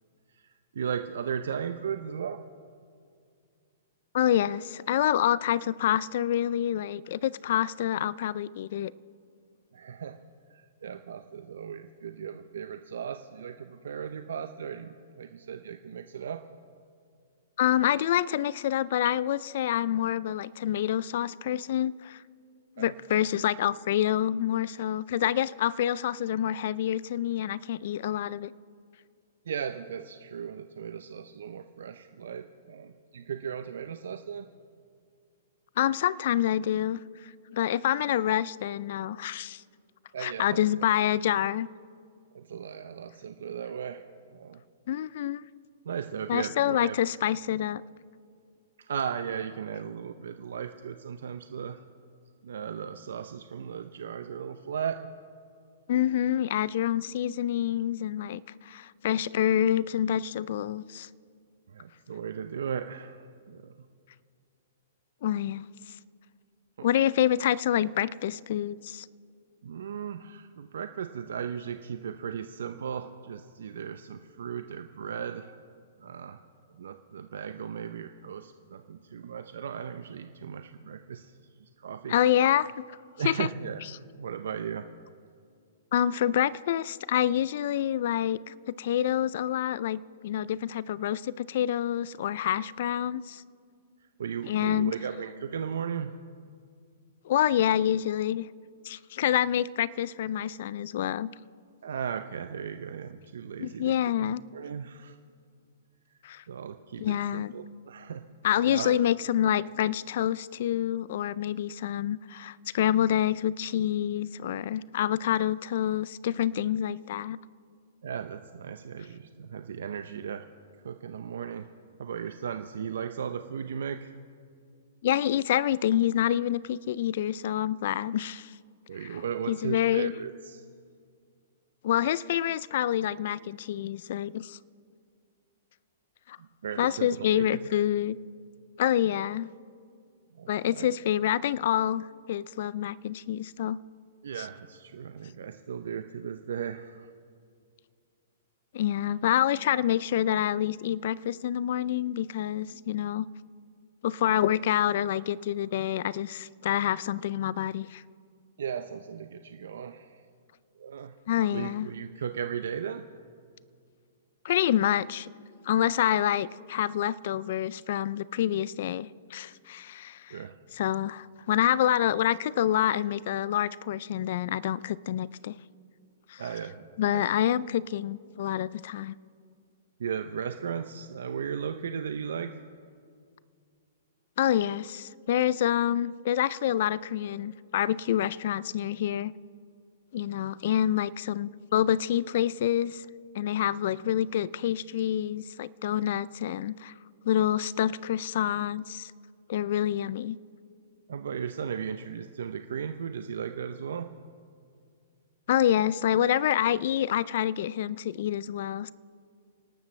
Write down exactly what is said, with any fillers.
Do you like other Italian foods as well? Oh yes, I love all types of pasta really. Like if it's pasta, I'll probably eat it. Yeah, pasta is always good. Do you have a favorite sauce you like to prepare with your pasta? Or you, like you said, you like to mix it up? Um, I do like to mix it up, but I would say I'm more of a like tomato sauce person ver Okay. versus like Alfredo more so. Because I guess Alfredo sauces are more heavier to me and I can't eat a lot of it. Yeah, I think that's true. The tomato sauce is a little more fresh, light. Um, you cook your own tomato sauce then? Um, sometimes I do, but if I'm in a rush, then no. Uh, yeah, I'll just buy a jar. it's a lot, a lot simpler that way. Uh, Mm-hmm. Nice though if But you I have still when you like have. to spice it up. Ah, yeah, you can add a little bit of life to it. Sometimes the uh, the sauces from the jars are a little flat. Mm-hmm. You add your own seasonings and like fresh herbs and vegetables. That's the way to do it. Oh yes. What are your favorite types of like breakfast foods? Mm, for breakfast, it's, I usually keep it pretty simple. Just either some fruit or bread. Uh, not the bagel maybe or toast, but nothing too much. I don't. I don't usually eat too much for breakfast. Just coffee. Oh yeah. Yeah. What about you? Um, for breakfast, I usually like potatoes a lot, like, you know, different type of roasted potatoes or hash browns. Will you will you And wake up and cook in the morning? well, yeah, usually, because I make breakfast for my son as well. Ah, okay, there you go. Yeah, I'm too lazy to cook in Yeah, the morning, so I'll keep it yeah. simple. I'll usually Uh, make some like French toast too, or maybe some scrambled eggs with cheese or avocado toast, different things like that. yeah, that's nice. Yeah, you just don't have the energy to cook in the morning. How about your son? Does he likes all the food you make? Yeah, he eats everything. He's not even a picky eater, so I'm glad. What, what's He's his very favorites? well, his favorite is probably like mac and cheese. Like Fairly that's his simple to favorite make. food. Oh yeah, but it's his favorite. I think all kids love mac and cheese though. Yeah, that's true. I think I still do to this day. Yeah, but I always try to make sure that I at least eat breakfast in the morning because, you know, before I work out or like get through the day, I just gotta have something in my body. Yeah, something to get you going. Uh, Oh will you, yeah. will you cook every day then? Pretty much, unless I like have leftovers from the previous day. Sure. So when I have a lot of, when I cook a lot and make a large portion, then I don't cook the next day. Ah, yeah, But that's I am cooking a lot of the time. Do you have restaurants uh, where you're located that you like? Oh yes, there's um there's actually a lot of Korean barbecue restaurants near here, you know, and like some boba tea places, and they have like really good pastries, like donuts and little stuffed croissants. They're really yummy. How about your son? Have you introduced him to Korean food? Does he like that as well? Oh yes, like whatever I eat, I try to get him to eat as well.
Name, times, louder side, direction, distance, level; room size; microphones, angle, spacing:
voice 1, 0.3-2.4 9.7-10.2 10.5-16.4 22.8-22.9 29.5-34.5 40.1-40.6 42.3-44.0 44.3-44.6 45.9-47.0 48.9-51.8 52.4-55.1 61.7-63.8 66.8-66.9 69.6-75.5 76.0-76.4 76.7-81.3 81.6-82.1 83.2-84.8 94.2-96.1 101.8-103.9 104.2-105.2 106.5-108.2 108.7-109.0 118.0-120.4 120.8-121.6 122.0-124.1 128.9-130.6 136.4-137.7 140.4-140.9 144.2-147.1 158.6-160.2 160.8-161.1 161.5-163.0 170.3-170.5 176.4-176.9 177.1-177.3 180.0-182.6 201.1-204.1, right 7 dB, 75° right, 0.6 m, -36 dB
voice 2, 4.1-8.9 17.6-22.2 22.8-28.5 35.8-39.6 40.2-41.7 44.9-45.4 46.3-47.8 55.9-61.1 65.2-65.7 66.8-69.1 82.1-82.8 83.2-83.5 85.9-93.4 94.5-94.9 97.2-98.5 98.9-101.3 103.6-104.4 106.2-106.4 107.0-107.6 108.4-117.4 125.0-128.5 129.0-129.1 129.5-130.1 131.8-134.6 136.3-136.4 136.8-138.2 138.8-139.5 140.5-143.8 148.7-153.3 154.0-158.0 161.3-161.9 164.4-165.3 165.6-170.4 170.7-175.6 176.3-176.4 177.0-179.2 184.4-189.3 190.1-193.0 193.3-196.9 197.3-199.1 199.5-200.4 205.5-208.9, left 11 dB, 60° left, 0.4 m, -27 dB
27.0 x 12.5 x 3.2 m
hypercardioid pair, 130°, 0 cm